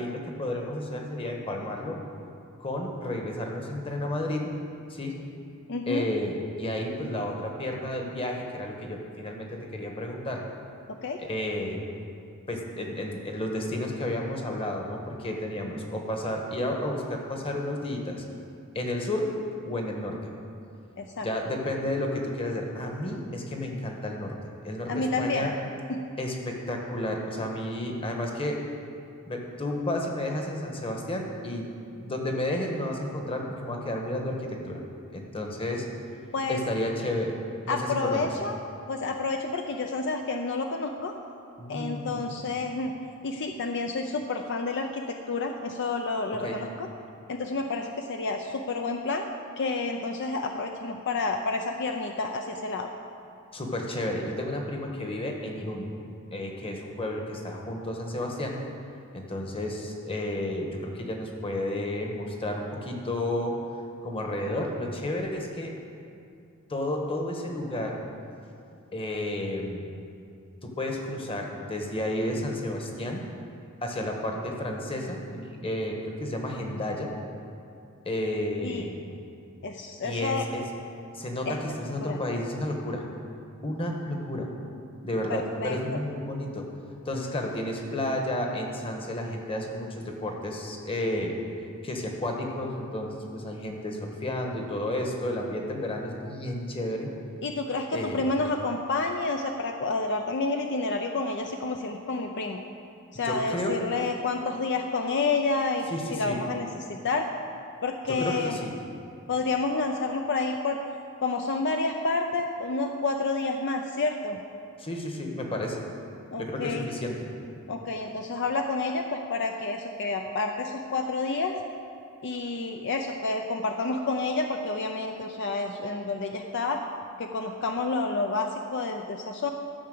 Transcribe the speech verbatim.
lo que podremos hacer sería empalmarlo con regresarnos en tren a Madrid, ¿sí? Uh-huh. Eh, y ahí pues la otra pierna del viaje, que era lo que yo finalmente te quería preguntar, okay. eh, pues en, en, en los destinos que habíamos hablado, ¿no? Porque teníamos o pasar, íbamos a buscar pasar unos días en el sur o en el norte. Exacto. Ya depende de lo que tú quieras hacer. A mí es que me encanta el norte. El norte a mí también. Espectacular. O sea, a mí, además que tú vas y me dejas en San Sebastián y donde me dejes me vas a encontrar porque me voy a quedar mirando arquitectura. Entonces, pues, estaría chévere. No aprovecho, pues aprovecho porque yo San Sebastián no lo conozco. Entonces, y sí, también soy súper fan de la arquitectura, eso lo, lo okay. reconozco. Entonces me parece que sería súper buen plan que entonces aprovechemos para, para esa piernita hacia ese lado. Súper chévere. Yo tengo una prima que vive en Irún, eh, que es un pueblo que está junto a San Sebastián. Entonces eh, yo creo que ella nos puede mostrar un poquito como alrededor. Lo chévere es que todo, todo ese lugar eh, tú puedes cruzar desde ahí de San Sebastián hacia la parte francesa, eh, creo que se llama Hendaya. Eh, y es, y es, es, se nota es, que estás en otro país, es una locura, una locura, de verdad, pero es muy bonito. Entonces, claro, tienes playa, en Sanse la gente hace muchos deportes eh, que sean acuáticos, entonces pues hay gente surfeando y todo esto, el ambiente en verano es bien chévere. ¿Y tú crees que eh, tu prima nos acompañe, o sea, para cuadrar también el itinerario con ella, así como siempre con mi primo? O sea, decirle creo... cuántos días con ella y sí, si sí, la sí. vamos a necesitar, porque sí. podríamos lanzarnos por ahí, por, como son varias partes, unos cuatro días más, ¿cierto? Sí, sí, sí, me parece. Yo okay. creo que es suficiente. Ok, entonces habla con ella pues para que eso, que aparte esos cuatro días y eso, que compartamos con ella, porque obviamente, o sea, es en donde ella está, que conozcamos lo, lo básico de, de esa zona.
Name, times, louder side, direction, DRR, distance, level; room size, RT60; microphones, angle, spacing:
voice 1, 0.0-2.0 2.6-4.5 4.9-5.2 5.9-10.4 11.2-11.8 12.5-18.2 18.7-19.3 19.6-20.3 21.2-24.4 24.6-25.5 26.2-28.6 29.3-31.7 32.0-34.8 35.1-35.9 36.5-37.4 37.6-38.3 41.6-42.5 46.4-46.6 53.5-55.9 56.3-58.6 59.1-63.5 64.0-65.7 66.7-68.0 68.9-69.9 70.6-73.2 73.8-77.1 78.0-79.0 80.0-80.6 81.1-83.0 83.6-84.5 85.0-86.7 87.0-91.4 91.8-97.1 97.9-98.3 103.2-103.8 105.9-106.4 108.1-108.7 114.8-115.8 116.4-117.3, left 1 dB, 25° left, 1 dB, 1.3 m, -32 dB
voice 2, 5.7-6.1 11.0-11.2 21.0-21.3 24.9-25.5 25.9-26.0 36.3-36.6 37.7-38.6 38.9-41.1 41.7-42.9 43.2-46.9 47.3-49.3 49.6-52.9 78.6-78.9 79.6-80.4 81.5-81.6 82.0-82.2 85.3-85.8 97.4-102.6 103.1-107.3 107.8-108.6 109.3-110.8 111.2-114.4 116.3-116.9 117.7-121.5 122.2-126.8 127.2-129.5, left 3 dB, 55° left, 4 dB, 0.6 m, -29 dB
13.0 x 5.7 x 7.7 m, 2.5 s
head